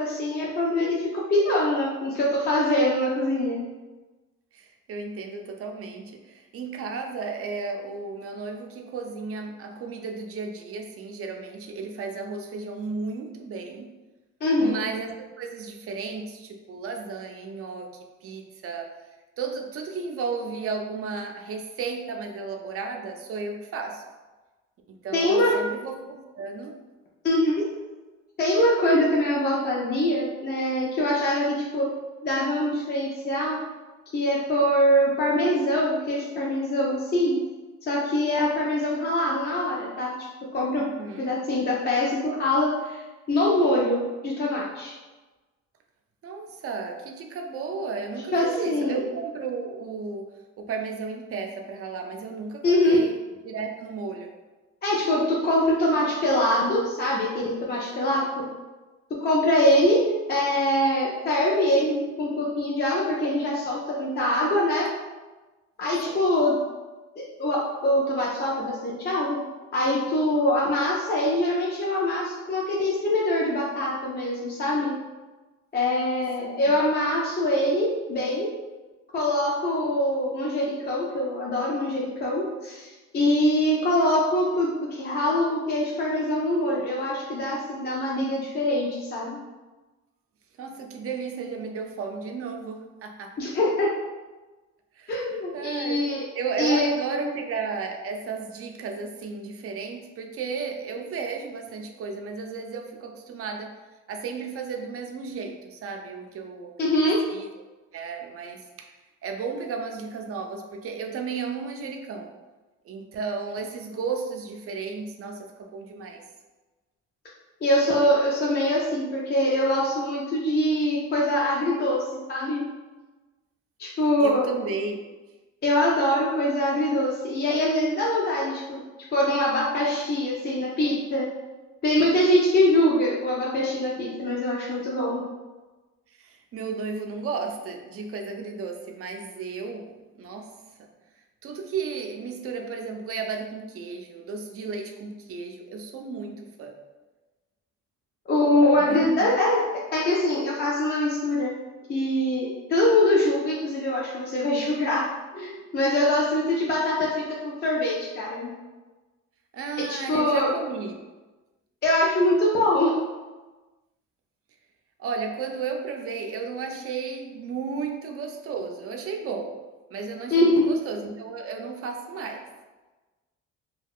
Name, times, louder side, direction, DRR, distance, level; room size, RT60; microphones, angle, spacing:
voice 1, 0.0-3.6 14.4-14.8 25.1-25.5 27.2-27.6 28.4-31.9 32.2-33.6 34.1-37.4 37.8-40.1 40.5-40.9 41.2-43.0 43.3-44.9 48.3-49.0 52.6-53.0 54.8-58.4 59.2-64.9 65.8-66.5 67.4-69.4 69.7-74.9 75.7-78.5 79.1-89.4 93.4-93.9 95.1-96.2 96.6-96.9 106.8-107.2 117.6-122.6 123.8-124.5 125.6-128.8 129.1-131.3 131.8-135.2 148.3-149.6 149.9-151.6 151.9-155.1 155.3-158.5 159.8-160.5 161.8-162.9 170.3-170.6, left 1 dB, 35° left, -4 dB, 0.5 m, -23 dB
voice 2, 4.5-13.9 14.6-17.9 18.2-18.9 19.4-24.0 25.0-26.0 26.3-26.7 40.8-41.3 46.2-50.3 50.6-53.1 53.4-54.3 58.1-58.3 66.1-66.2 76.4-76.7 90.6-93.3 95.0-96.0 96.3-103.7 104.1-106.7 107.3-107.5 107.9-108.9 109.2-112.3 112.9-116.2 124.2-125.1 136.2-140.5 140.8-140.9 141.4-146.7 148.8-149.1 159.5-161.0 165.0-169.5 169.9-172.4, right 5 dB, 50° right, 3 dB, 0.5 m, -34 dB
2.3 x 2.3 x 3.4 m, 1.2 s
cardioid pair, 90°, 30 cm